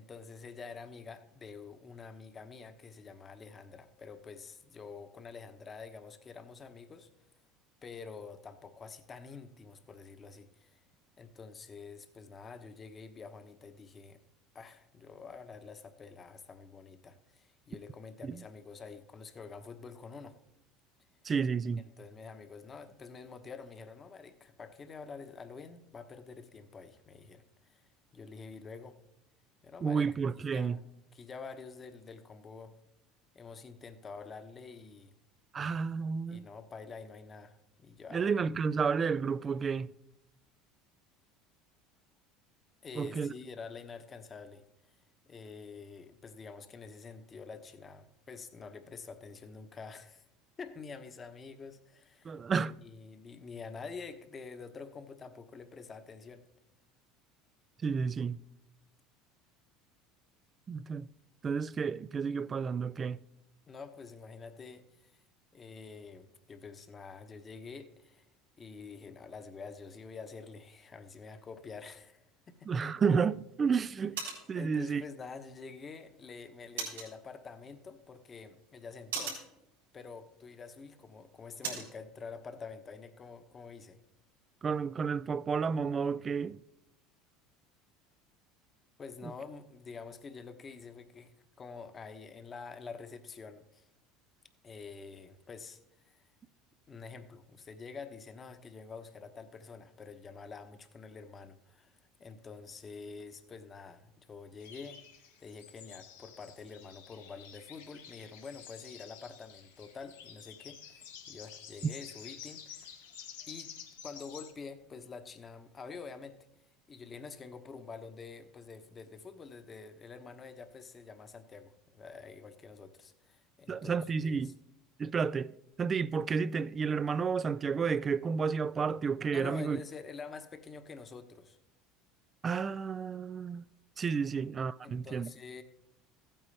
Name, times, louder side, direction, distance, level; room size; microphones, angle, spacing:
voice 1, 0.0-7.1 7.8-10.8 11.2-14.2 14.5-20.4 21.8-29.0 29.6-30.8 31.1-32.7 33.3-35.1 36.3-38.3 42.8-45.0 45.3-50.2 50.6-56.4 63.7-65.2 65.5-68.3 68.6-72.9 74.5-79.4 79.9-84.0 89.0-93.9 94.6-95.8 96.0-96.3 96.9-105.0 105.4-113.0 113.5-113.7 114.0-116.4 116.9-123.9 124.2-124.5 129.3-131.6 134.3-134.4 134.8-135.6, left 5 dB, 30° left, 1.1 m, -47 dB
voice 2, 21.2-21.8 29.8-30.8 35.5-36.5 38.1-39.9 43.0-43.3 52.2-52.7 57.8-58.4 60.7-61.1 61.4-63.2 72.7-74.2 74.5-75.0 84.6-86.6 123.7-124.5 125.0-129.8 132.4-133.6 134.0-135.3, right 5 dB, 30° right, 0.4 m, -31 dB
sound 1, 72.5-82.0, right 5 dB, 90° right, 3.6 m, -45 dB
sound 2, 104.6-114.5, left 8 dB, 80° left, 1.2 m, -50 dB
15.0 x 8.9 x 3.4 m
hypercardioid pair, 80°, 0 cm